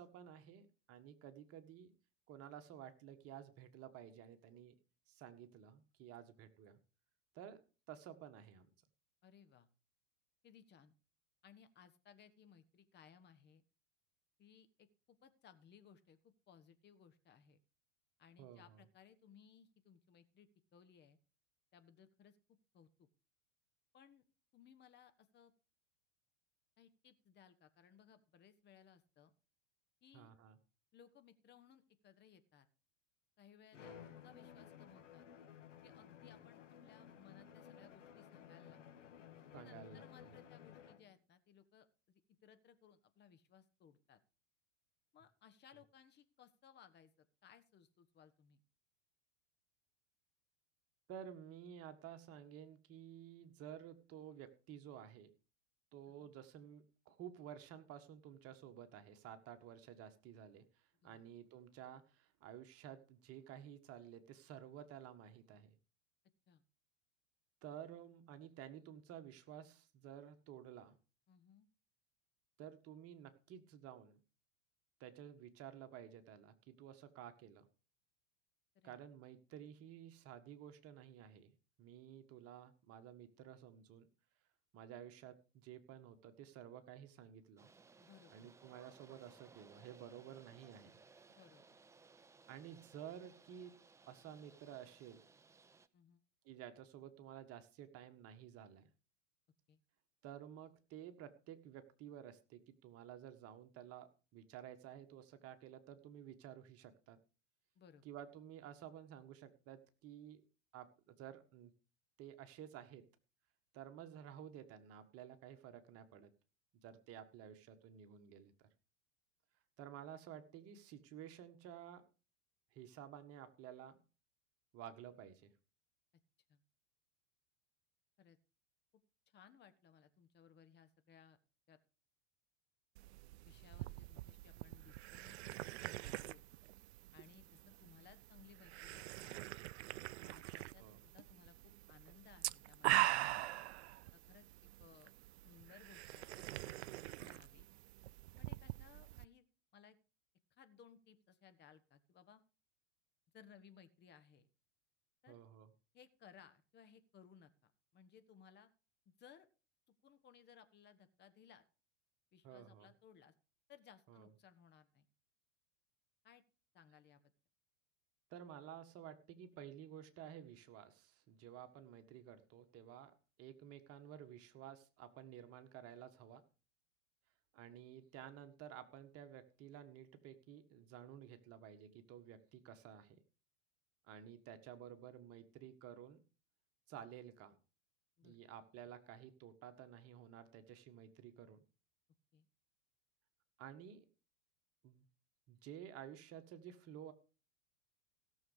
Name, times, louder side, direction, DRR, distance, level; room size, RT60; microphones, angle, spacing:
voice 1, 0.0-1.9 2.3-4.7 5.1-6.8 7.3-7.6 7.9-8.7 18.4-18.8 30.1-30.6 33.8-34.1 39.5-40.4 51.1-55.3 55.9-65.8 67.6-71.0 72.6-74.2 75.0-77.7 78.8-84.1 84.7-87.7 88.3-91.0 92.5-93.8 94.1-95.2 96.4-98.9 100.2-107.2 108.0-110.4 110.7-111.7 112.2-113.0 113.7-116.3 116.8-118.7 119.8-122.0 122.7-124.0 124.7-125.5 140.8-141.0 155.3-155.7 162.4-162.9 164.1-164.3 168.3-176.4 177.5-183.2 184.1-186.2 186.9-187.5 188.2-191.6 193.6-194.0 194.8-195.1 195.5-197.1, right 10 dB, 40° right, 9 dB, 1.7 m, -53 dB
voice 2, 9.2-9.7 10.4-10.9 11.4-13.6 14.4-17.6 18.2-21.2 21.7-22.4 22.7-23.1 23.9-24.2 24.5-25.5 26.8-29.3 30.0-30.3 30.9-32.7 33.4-33.9 34.2-35.3 35.8-39.1 39.5-44.2 45.1-48.6 56.1-56.3 61.0-61.2 66.5-66.6 71.3-71.7 78.7-79.0 88.0-88.5 91.3-91.8 95.9-96.2 99.7-99.8 107.7-108.0 126.5-126.6 128.2-128.4 129.3-131.4 131.7-131.8 133.4-136.4 137.1-139.6 140.2-143.7 144.1-144.5 144.8-145.1 145.4-147.7 148.4-149.5 149.7-150.0 150.5-152.4 153.3-154.5 155.2-155.4 155.9-158.7 159.0-159.5 160.0-161.6 162.3-163.3 163.7-165.1 166.2-166.4 166.7-167.3 188.2-188.4 192.3-192.5, left 8 dB, 25° left, 11 dB, 1.3 m, -64 dB
Bowed string instrument, 33.7-41.1, left 9 dB, 70° left, 1.2 m, -57 dB
sound 1, 87.6-95.9, right 4 dB, 10° right, 0.5 m, -64 dB
sound 2, 133.0-149.3, right 16 dB, 60° right, 0.5 m, -43 dB
16.5 x 6.7 x 5.0 m, 0.35 s
figure-of-eight pair, 95°, 38 cm